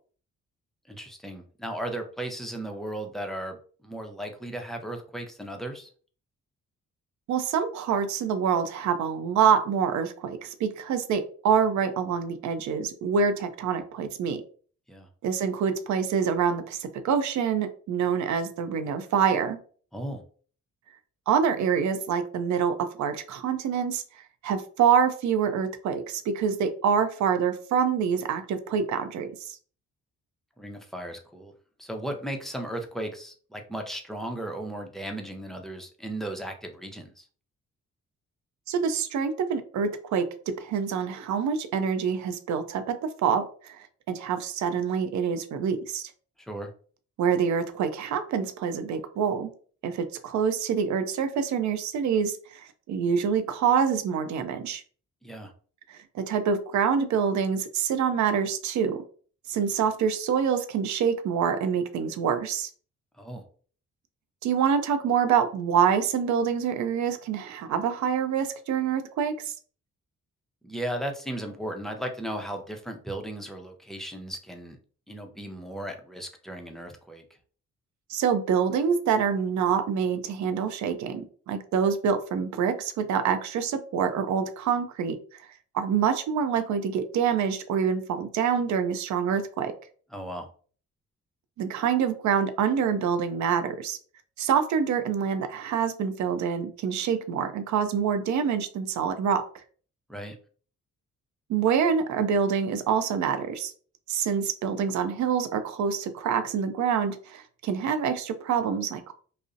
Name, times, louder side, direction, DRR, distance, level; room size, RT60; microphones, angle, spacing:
voice 1, 0.9-3.6 3.8-5.9 14.9-15.1 19.9-20.2 30.6-31.5 31.8-37.3 46.4-46.7 55.2-55.5 63.2-63.4 70.6-74.8 75.1-77.2 90.1-90.5 100.1-100.4, right 1 dB, ahead, 3 dB, 0.5 m, -36 dB
voice 2, 7.3-14.4 15.2-19.6 21.3-29.6 38.7-40.2 40.6-42.9 43.2-46.1 47.2-49.5 49.8-54.8 55.9-59.0 59.5-62.7 64.4-69.5 78.1-85.2 85.7-89.7 91.6-94.0 94.4-99.4 101.5-103.7 104.1-109.1, right 7 dB, 65° right, 9 dB, 0.4 m, -26 dB
2.5 x 2.0 x 2.5 m, 0.43 s
cardioid pair, 70°, 31 cm